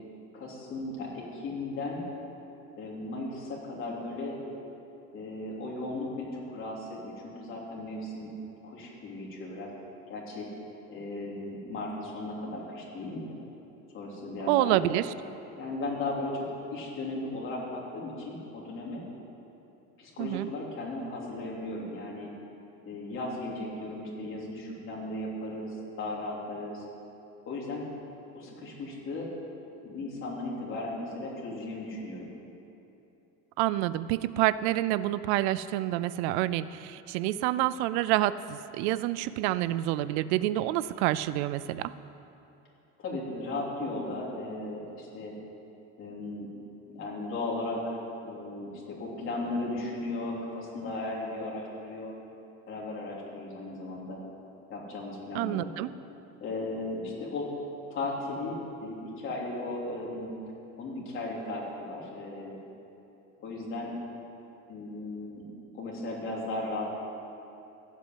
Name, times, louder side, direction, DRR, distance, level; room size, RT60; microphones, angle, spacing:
voice 1, 0.3-2.1 2.8-4.4 5.1-8.3 8.6-9.7 10.1-10.5 10.9-13.3 13.9-15.0 15.6-19.0 20.0-22.3 22.9-26.8 27.4-27.9 28.3-29.3 29.8-32.3 43.0-45.4 46.0-46.5 46.9-48.0 48.2-52.1 52.7-54.2 54.7-55.7 56.4-57.5 57.9-60.3 60.8-62.6 63.4-63.9 64.7-65.5 65.7-66.9, left 2 dB, 40° left, -3 dB, 3.4 m, -36 dB
voice 2, 14.5-15.1 20.2-20.5 33.6-41.9 55.3-55.9, right 15 dB, 85° right, 16 dB, 0.6 m, -28 dB
13.5 x 8.3 x 9.3 m, 2.9 s
cardioid pair, 165°, 32 cm